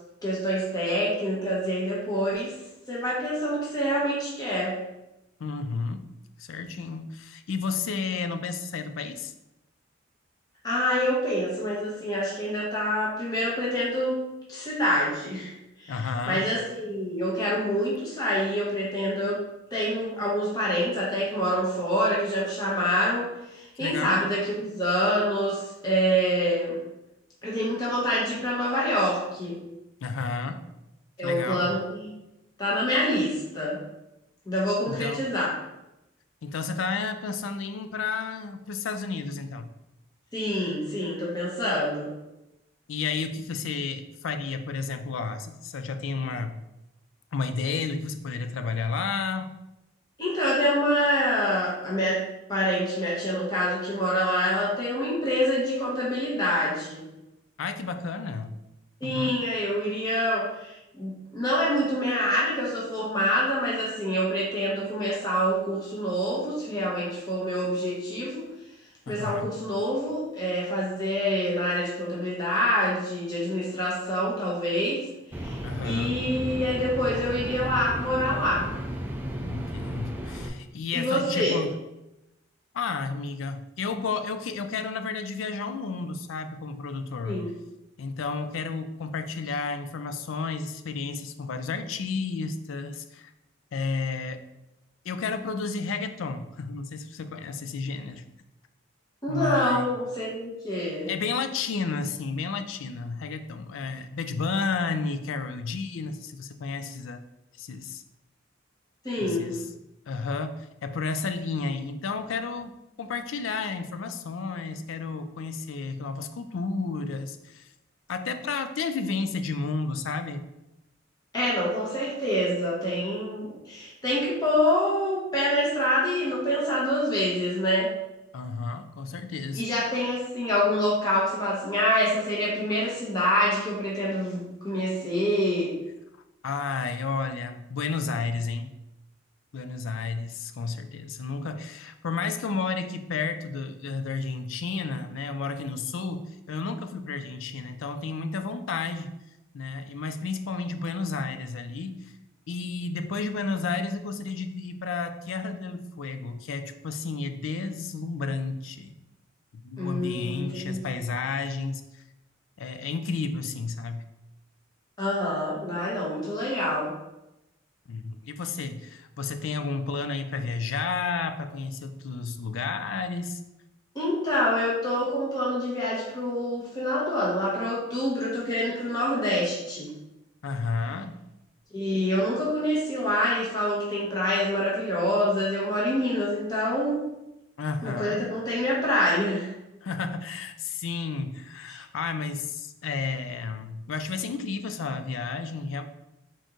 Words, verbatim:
questões técnicas, e aí depois você vai pensando o que você realmente quer. Uhum, certinho. E você não pensa em sair do país? Ah, eu penso, mas assim, acho que ainda tá. Primeiro eu pretendo cidade. Mas Aham. assim, eu quero muito sair, eu pretendo. Eu tenho alguns parentes até que moram fora, que já me chamaram. Que Quem sabe legal. daqui uns anos. é, Eu tenho muita vontade de ir para Nova York. Aham. Que É um legal. plano que tá na minha lista. Ainda vou Então, concretizar. então você tá pensando em ir para os Estados Unidos, então. Sim, sim, tô pensando. E aí, o que que você faria, por exemplo, lá? Você já tem uma, uma ideia do que você poderia trabalhar lá? Então, eu tenho uma. A minha parente, minha tia, no caso, que mora lá, ela tem uma empresa de contabilidade. Ai, que bacana. Sim, Uhum. eu iria. Não é muito minha área, que eu sou formada, mas assim, eu pretendo começar um curso novo, se realmente for o meu objetivo. Começar um curso Aham. novo, é, fazer na área de contabilidade, de administração, talvez. Aham. E aí depois eu iria lá, morar lá. Entendo. E E essa, você? tipo, ah, amiga, eu, go- eu, que- eu quero, na verdade, viajar o mundo, sabe, como produtor. Sim. Então, eu quero compartilhar informações, experiências com vários artistas. É, eu quero produzir reggaeton. Não sei se você conhece esse gênero, mas Não, não sei o é quê. bem latino, assim, bem latino, reggaeton. É, Bad Bunny, Karol G, não sei se você conhece esses, esses Sim. Esses, aham, é por essa linha aí. Então, eu quero compartilhar informações, quero conhecer novas culturas, até para ter vivência de mundo, sabe? É, não, com certeza. Tem, tem que pôr o pé na estrada e não pensar duas vezes, né? Aham, com E certeza. já tem, assim, algum local que você fala assim, ah, essa seria a primeira cidade que eu pretendo conhecer. Ai, olha, Buenos Aires, hein? Buenos Aires, com certeza. Nunca, por mais que eu more aqui perto do- da da Argentina, né? Eu moro aqui no sul, eu nunca fui para Argentina, então eu tenho muita vontade, né? E mas principalmente Buenos Aires ali. E depois de Buenos Aires, eu gostaria de ir para Tierra del Fuego, que é tipo assim, é deslumbrante. O Hum, ambiente, as entendi. paisagens, é, é incrível, assim, sabe? Aham, ah, não, muito legal. Uhum. E você? Você tem algum plano aí para viajar, para conhecer outros lugares? Então, eu tô com um plano de viagem pro final do ano. Lá para outubro, eu tô querendo ir pro Nordeste. Aham. E eu nunca conheci lá e falam que tem praias maravilhosas. Eu moro em Minas, então uma coisa que não Aham. tem minha praia. Sim. Ai, mas é, eu acho que vai ser incrível essa viagem. real-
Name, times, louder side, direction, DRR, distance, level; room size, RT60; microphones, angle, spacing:
voice 1, 0.2-2.5 2.9-4.8 10.6-14.2 14.5-15.5 15.8-19.4 19.7-26.8 27.4-29.6 31.2-32.1 32.6-33.8 34.5-35.5 40.3-42.1 50.2-52.2 52.5-57.0 59.0-68.4 69.1-75.1 75.3-78.7 80.9-81.6 87.2-87.5 99.2-101.1 109.0-109.6 121.3-127.9 129.5-135.7 159.8-160.8 165.0-166.9 173.9-179.9 181.7-187.0 187.8-189.5, equal, 20° left, -6 dB, 1.1 m, -26 dB
voice 2, 5.4-6.1 6.4-9.3 15.9-16.5 23.8-24.2 30.0-30.7 31.2-31.7 34.9-35.2 36.4-39.7 42.9-46.6 47.3-49.5 57.6-58.5 59.0-59.4 69.1-69.5 75.6-76.2 79.4-81.7 82.7-87.4 88.0-93.3 93.7-94.4 95.0-98.2 99.3-99.9 101.1-107.2 107.6-108.0 109.2-109.6 110.1-117.7 118.1-120.4 128.3-129.7 136.4-138.7 139.5-149.1 149.5-152.1 152.5-158.9 159.6-162.0 162.6-164.0 167.9-173.4 180.4-181.2 187.6-188.3 189.8-195.8, left 4 dB, 90° left, 9 dB, 0.4 m, -32 dB
sound 1, 75.3-80.5, equal, 10° right, 0.4 m, -34 dB
4.2 x 3.8 x 3.0 m, 0.92 s
head